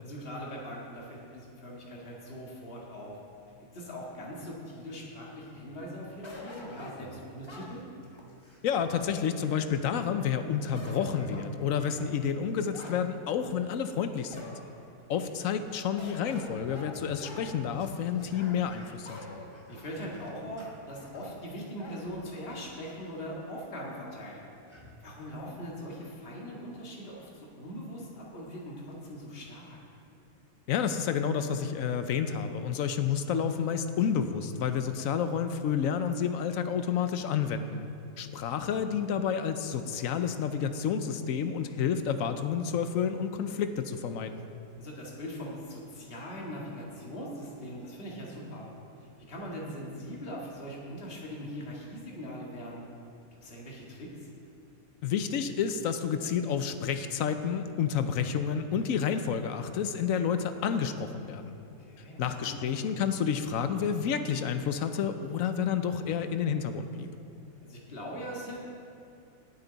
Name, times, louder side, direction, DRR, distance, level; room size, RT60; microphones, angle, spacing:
voice 1, 0.0-3.2 3.7-7.8 14.6-14.8 15.1-15.3 19.7-29.8 44.8-48.7 49.0-52.9 53.4-54.3 61.8-62.5 67.6-68.6, equal, 40° left, -3 dB, 2.0 m, -41 dB
sound 1, 6.2-10.1 10.5-13.1 13.5-13.6 14.3-14.9 16.0-23.0 23.5-23.6 24.7-25.0, left 2 dB, 20° left, 1.1 m, -47 dB
voice 2, 8.6-14.5 15.1-19.2 30.7-37.9 38.2-44.4 55.0-61.6 62.2-67.1, left 7 dB, 65° left, 9 dB, 0.9 m, -30 dB
18.5 x 8.2 x 4.0 m, 2.7 s
omnidirectional pair, 1.7 m